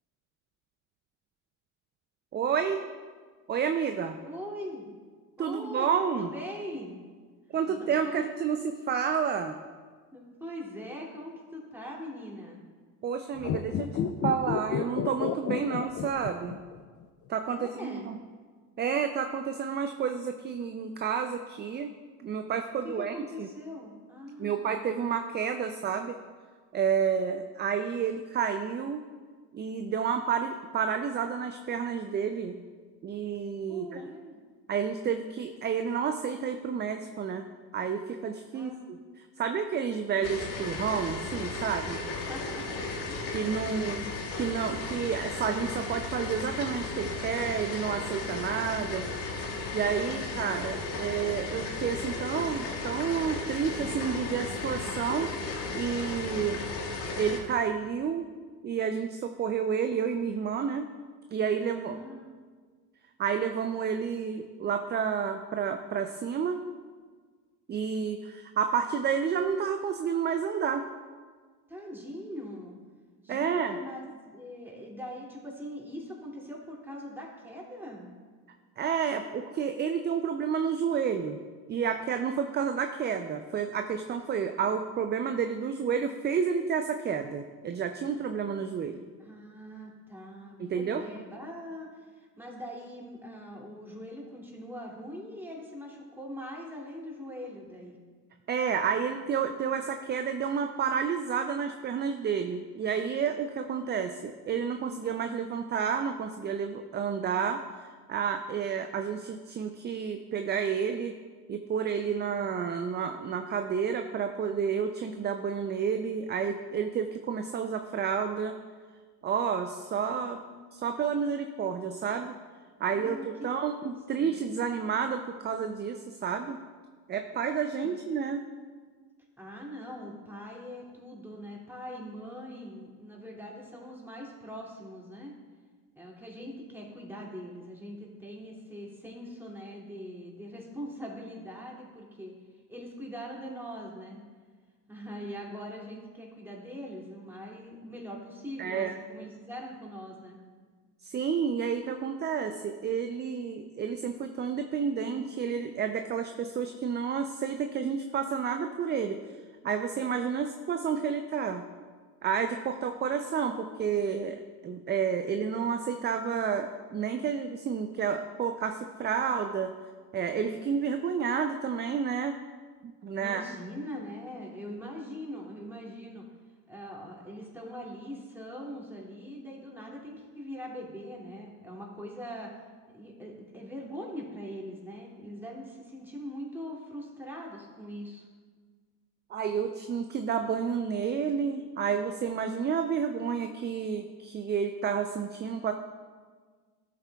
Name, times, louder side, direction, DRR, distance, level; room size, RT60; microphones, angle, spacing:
voice 1, 2.3-2.8 3.5-4.2 5.4-6.3 7.5-9.6 13.0-16.6 17.3-18.2 18.8-21.9 22.2-23.5 24.4-26.2 26.7-29.0 29.5-32.6 33.0-34.0 34.7-37.5 37.7-38.7 39.2-42.0 43.3-44.0 44.3-49.1 49.7-56.6 57.2-58.3 58.6-60.9 61.3-62.0 63.2-66.6 67.7-70.9 73.3-73.8 78.8-81.4 81.7-89.0 90.6-91.1 98.5-111.1 111.5-118.6 119.2-120.4 120.7-122.4 122.8-126.6 127.1-128.5 148.6-149.0 151.0-159.1 159.6-161.6 162.2-169.7 170.1-172.4 172.8-173.4 189.3-195.7, right 7 dB, 25° right, 7 dB, 0.4 m, -30 dB
voice 2, 4.2-4.9 5.4-7.0 7.7-8.2 10.1-12.6 17.5-18.1 22.8-24.7 33.7-34.4 38.5-39.1 41.9-44.1 61.8-62.3 71.7-72.8 73.2-78.1 89.2-98.0 120.3-120.7 122.8-123.3 123.8-124.4 127.8-128.0 129.4-135.4 135.9-142.3 142.7-144.2 144.9-150.4 173.2-176.2 176.7-182.5 182.9-188.3, equal, 5° right, -3 dB, 2.5 m, -42 dB
sound 1, 13.4-16.8 17.0-17.1, left 8 dB, 35° left, 0.4 m, -30 dB
sound 2, 40.2-57.4, left 3 dB, 60° left, 1.7 m, -35 dB
12.5 x 8.2 x 2.3 m, 1.5 s
supercardioid pair, 80°, 47 cm